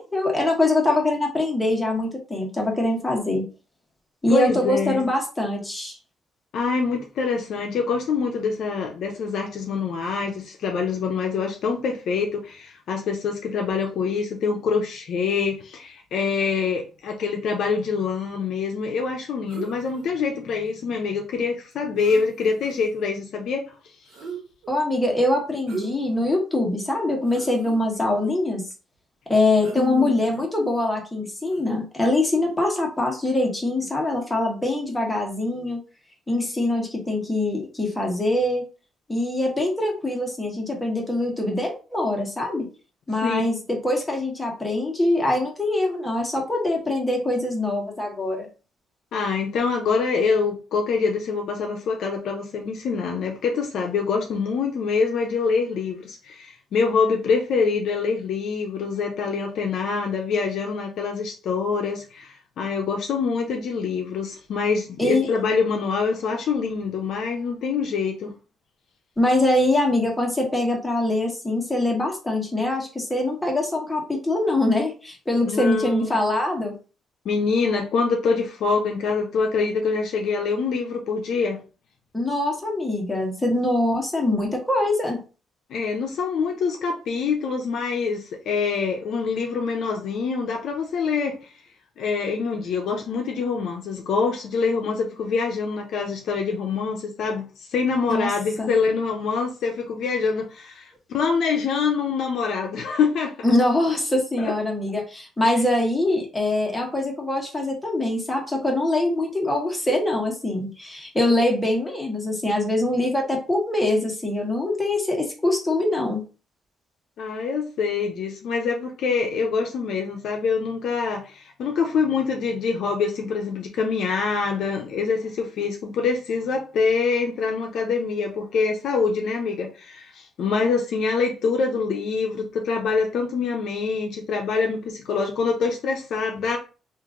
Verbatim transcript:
Eu, é uma coisa que eu tava querendo aprender já há muito tempo, tava querendo fazer. E eu tô Pois gostando é. bastante. Ai, muito interessante. Eu gosto muito dessa, dessas artes manuais, desses trabalhos manuais, eu acho tão perfeito. As pessoas que trabalham com isso, tem o crochê, é, aquele trabalho de lã mesmo. Eu acho lindo, mas eu não tenho jeito para isso, minha amiga. Eu queria saber, eu queria ter jeito para isso, sabia? Ô, amiga, eu aprendi no YouTube, sabe? Eu comecei a ver umas aulinhas. É, tem uma mulher muito boa lá que ensina. Ela ensina passo a passo direitinho, sabe? Ela fala bem devagarzinho, ensina onde que tem que, que fazer. E é bem tranquilo, assim, a gente aprender pelo YouTube. Demora, sabe? Sim. Mas depois que a gente aprende, aí não tem erro, não. É só poder aprender coisas novas agora. Ah, então agora eu, qualquer dia desse eu vou passar na sua casa para você me ensinar, né? Porque tu sabe, eu gosto muito mesmo é de ler livros. Meu hobby preferido é ler livros, é estar ali antenada, viajando naquelas histórias. Ah, eu gosto muito de livros, mas esse E, trabalho manual eu só acho lindo, mas não tem jeito. mas aí, amiga, quando você pega pra ler assim, você lê bastante, né? Acho que você não pega só um capítulo, não, né? Pelo que você me tinha me Não. falado. Menina, quando eu tô de folga em casa, tu acredita que eu já cheguei a ler um livro por dia? Nossa, amiga, você, nossa, é muita coisa. É, não são muitos capítulos, mas é um livro menorzinho, dá para você ler é, em um dia. Eu gosto muito de romances, gosto de ler romances, eu fico viajando naquelas histórias de romances, sabe? Sem namorado, e você Nossa. lendo romance, eu fico viajando, planejando um namorado. Nossa senhora, amiga. Mas aí é, é uma coisa que eu gosto de fazer também, sabe? Só que eu não leio muito igual você, não, assim. Eu leio bem menos, assim. Às vezes um livro até por mês, assim. Eu não tenho esse, esse costume, não. Ah, eu sei disso, mas é porque eu gosto mesmo, sabe? Eu nunca, eu nunca fui muito de, de hobby, assim, por exemplo, de caminhada, exercício físico. Preciso até entrar numa academia, porque é saúde, né, amiga? Mas, assim, a leitura do livro tra- trabalha tanto minha mente, trabalha meu psicológico. Quando eu estou estressada,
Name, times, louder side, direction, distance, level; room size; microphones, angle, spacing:
voice 1, 0.0-3.4 4.2-6.0 24.7-28.6 29.3-35.8 36.3-38.6 39.1-42.6 43.1-48.5 65.0-65.3 69.2-76.7 82.1-85.2 98.1-98.3 98.6-98.7 103.4-116.2, left 1 dB, 10° left, 1.3 m, -23 dB
voice 2, 4.3-5.1 6.5-24.0 29.8-30.2 43.2-43.4 49.1-68.3 75.5-76.2 77.2-81.6 85.7-91.5 92.0-103.3 104.4-104.5 117.2-136.6, left 5 dB, 70° left, 0.6 m, -25 dB
sound 1, 19.5-20.1 21.7-21.8 22.0-22.9 24.1-24.7 25.6-26.2 26.6-26.7 27.2-27.8 29.6-30.4 31.4-31.6, right 4 dB, 75° right, 1.2 m, -38 dB
2.9 x 2.5 x 3.7 m
cardioid pair, 90°, 0 cm